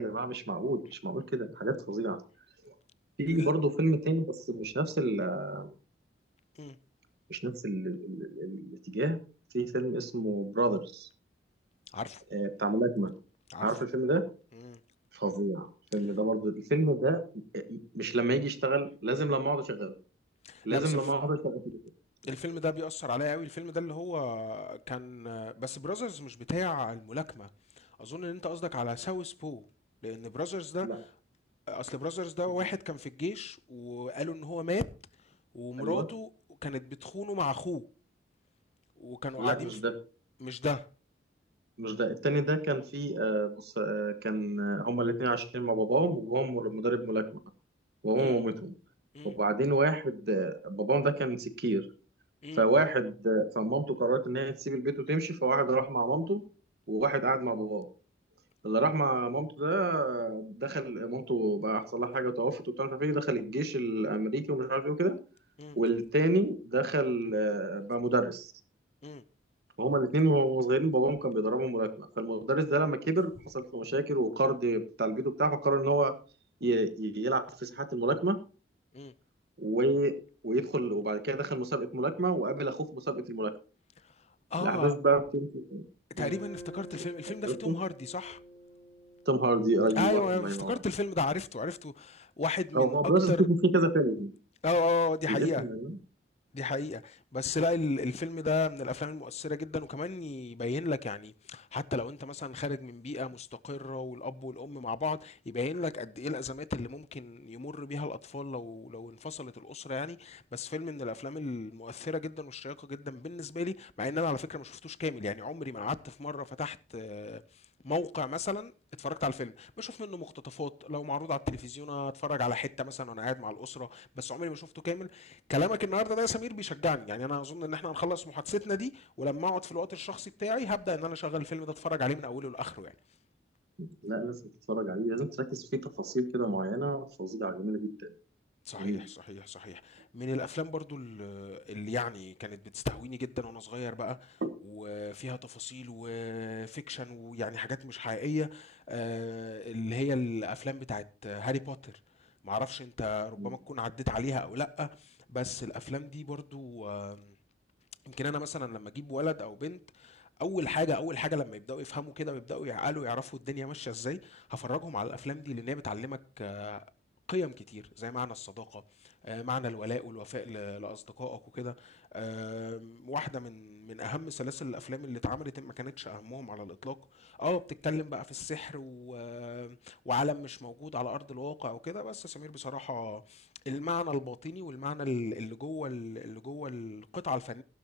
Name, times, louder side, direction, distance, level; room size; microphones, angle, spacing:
voice 1, 0.0-2.2 2.6-2.7 3.2-5.7 7.3-9.2 9.5-11.1 12.3-13.1 13.6-14.3 15.1-17.2 17.5-19.9 20.6-21.6 30.8-31.0 35.8-36.1 39.4-39.9 41.8-47.4 48.0-48.7 49.2-51.8 52.5-56.4 56.9-57.9 58.6-65.1 65.8-68.5 69.8-76.1 76.6-78.4 79.6-80.1 80.4-83.5 84.6-85.9 86.1-86.4 87.4-87.7 89.3-90.7 92.7-94.3 95.3-96.0 133.8-134.4 134.7-138.1 138.8-139.1 144.4-144.5 153.4-153.5, right 2 dB, 60° right, 1.5 m, -29 dB
voice 2, 11.9-12.2 13.5-13.7 14.6-14.8 20.4-21.0 22.3-27.5 27.8-29.6 30.0-31.1 31.7-34.8 35.5-36.3 36.6-37.8 39.0-39.8 40.4-40.9 48.2-48.4 49.1-49.4 52.4-52.6 65.6-65.8 69.0-69.2 78.9-79.1 84.0-84.1 84.5-85.0 86.2-88.4 90.0-92.9 93.3-93.5 94.6-95.6 96.5-118.7 119.0-132.9 138.7-151.9 152.4-157.3 158.1-166.8 167.3-187.6, left 3 dB, 35° left, 0.6 m, -35 dB
sound 1, 86.2-90.5, equal, 5° left, 3.7 m, -47 dB
16.0 x 12.0 x 2.8 m
head